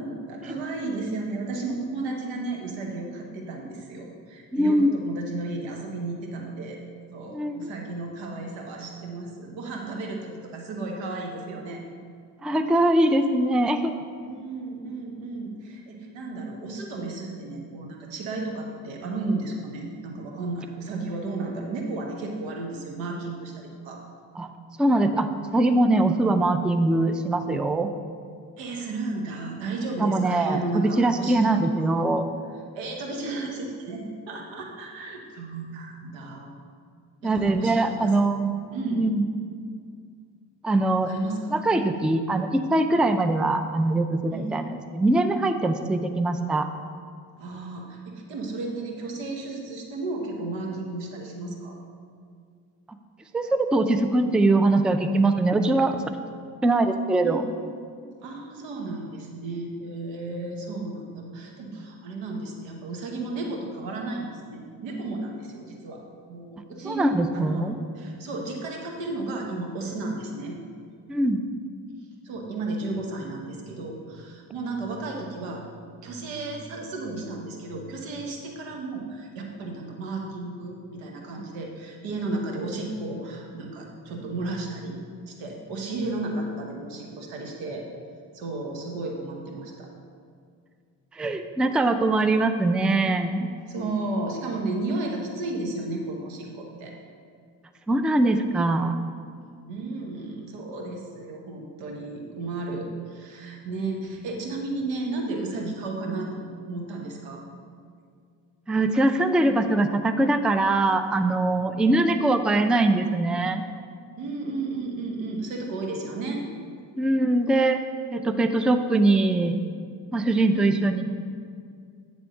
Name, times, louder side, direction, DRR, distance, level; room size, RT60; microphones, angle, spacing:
voice 1, 0.0-6.8 7.1-11.8 14.2-24.0 28.6-31.5 31.8-31.9 32.7-36.5 37.2-38.2 38.7-39.1 41.1-41.6 41.9-42.1 44.3-44.6 47.4-51.8 57.2-57.4 58.2-67.7 68.0-70.6 72.2-75.6 76.0-85.0 85.3-87.9 88.3-89.9 93.7-96.9 99.7-107.4 111.8-111.9 114.2-116.5 120.5-120.8, right 2 dB, 90° right, 1 dB, 1.1 m, -33 dB
voice 2, 4.5-5.0 7.3-7.7 12.4-13.9 24.4-24.5 24.8-27.9 30.0-32.3 37.2-39.3 40.6-41.1 41.5-46.7 53.3-56.0 56.6-57.4 66.8-67.8 71.1-71.4 91.1-93.5 97.9-98.9 108.7-113.6 117.0-117.8 118.1-119.6 120.1-121.0, right 2 dB, ahead, 8 dB, 0.4 m, -22 dB
9.1 x 3.5 x 6.2 m, 2.2 s
supercardioid pair, 55°, 44 cm